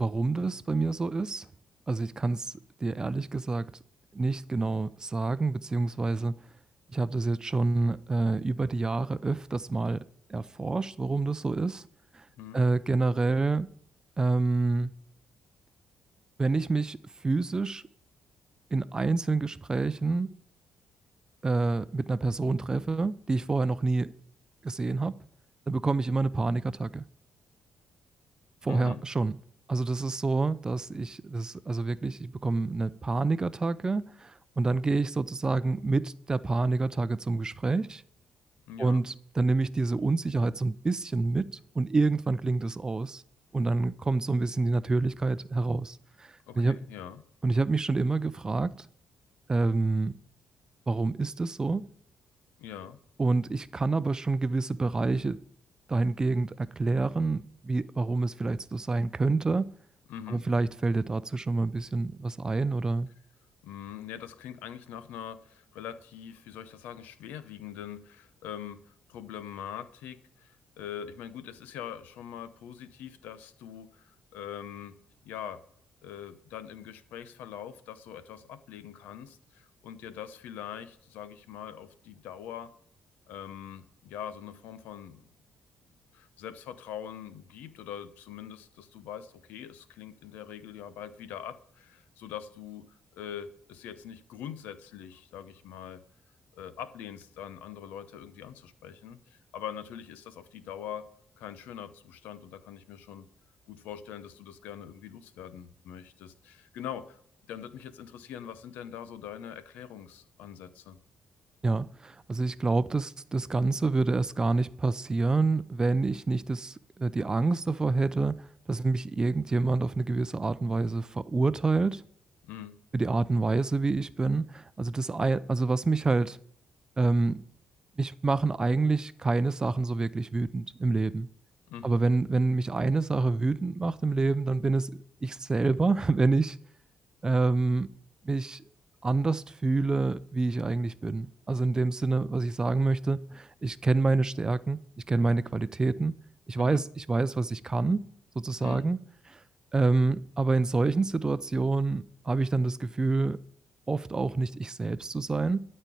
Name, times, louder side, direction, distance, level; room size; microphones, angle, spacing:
voice 1, 0.0-1.4 1.9-2.5 2.8-3.7 4.1-6.4 6.9-10.0 10.3-11.8 12.1-12.2 12.5-13.7 14.2-14.9 16.4-17.0 17.2-17.8 18.7-20.3 21.4-24.1 24.6-25.1 25.7-27.0 28.6-29.3 29.7-38.0 38.8-41.5 41.8-43.2 43.5-46.3 46.6-46.8 47.4-48.9 49.5-50.1 50.9-51.9 53.2-55.4 55.9-59.7 60.3-63.1 111.6-118.4 118.7-122.0 122.9-126.4 127.0-127.4 128.0-131.3 131.8-136.6 137.2-137.9 138.2-138.6 139.0-144.8 145.1-146.1 146.5-148.0 148.4-149.0 149.3-149.4 149.7-153.4 153.9-155.6, right 3 dB, 25° right, 0.5 m, -27 dB
voice 2, 28.7-29.0 38.7-39.1 46.5-47.2 52.6-53.0 60.1-60.4 63.6-74.9 75.2-75.6 76.0-82.7 83.3-85.2 86.1-92.9 93.1-96.0 96.5-101.1 101.4-103.3 103.7-107.2 107.5-111.0 122.4-122.8 131.7-132.0 146.6-146.8 148.6-148.9, left 9 dB, 90° left, 0.8 m, -43 dB
12.5 x 4.4 x 8.4 m
cardioid pair, 85°, 3 cm